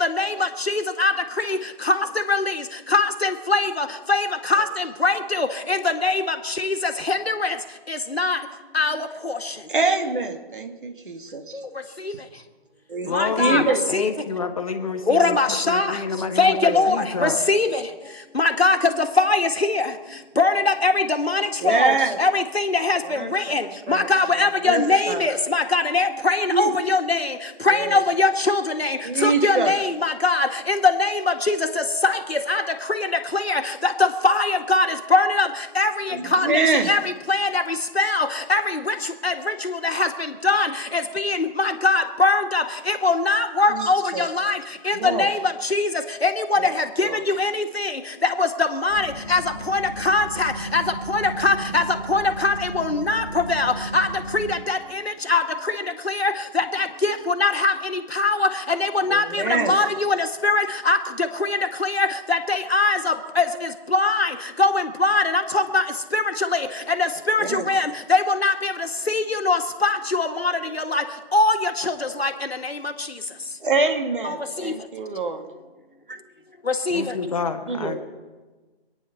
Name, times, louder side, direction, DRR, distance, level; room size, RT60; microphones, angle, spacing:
voice 1, 0.0-1.1 1.5-1.6 1.9-2.0 2.3-2.6 2.9-4.7 5.0-7.5 8.1-8.4 8.7-9.1 13.1-13.6 13.9-14.1 15.1-15.9 16.4-17.8 18.4-19.9 20.4-27.3 27.6-32.6 32.9-33.1 33.3-35.5 35.8-37.0 37.3-37.6 38.0-38.9 39.2-39.3 39.8-40.1 40.4-44.6 44.9-45.4 45.7-45.9 46.2-47.1 47.4-47.9 48.2-49.4 49.7-50.8 51.1-51.8 52.1-53.2 53.5-54.1 54.3-54.8 55.3-55.4 56.1-57.7 58.1-58.5 58.8-59.4 59.7-60.2 60.4-61.0 61.4-63.5 63.9-64.3 64.6-65.8 66.1-66.2 66.5-66.7 67.0-68.7 69.1-70.3 70.9-71.0 71.3-71.9 72.2-72.3 74.2-74.4 76.7-77.0, left 3 dB, 70° left, 6 dB, 1.9 m, -21 dB
voice 2, 9.7-11.6 12.9-13.1 13.4-13.8 16.1-16.9 21.6-22.2 23.0-23.3 23.6-24.1 24.3-25.3 26.5-26.8 27.7-28.0 29.0-29.7 36.1-36.9 43.7-44.3 44.9-45.3 46.6-46.7 47.0-47.2 59.1-59.8 67.4-67.7 73.6-75.4 76.1-76.2 77.1-77.3 77.7-78.0, right 3 dB, 50° right, 5 dB, 2.1 m, -25 dB
voice 3, 13.1-17.5 76.9-78.0, left 5 dB, 35° left, 6 dB, 1.2 m, -28 dB
sound 1, 48.9-54.5, right 1 dB, 20° right, 4.6 m, -34 dB
25.5 x 9.8 x 5.9 m, 1.3 s
figure-of-eight pair, 150°, 32 cm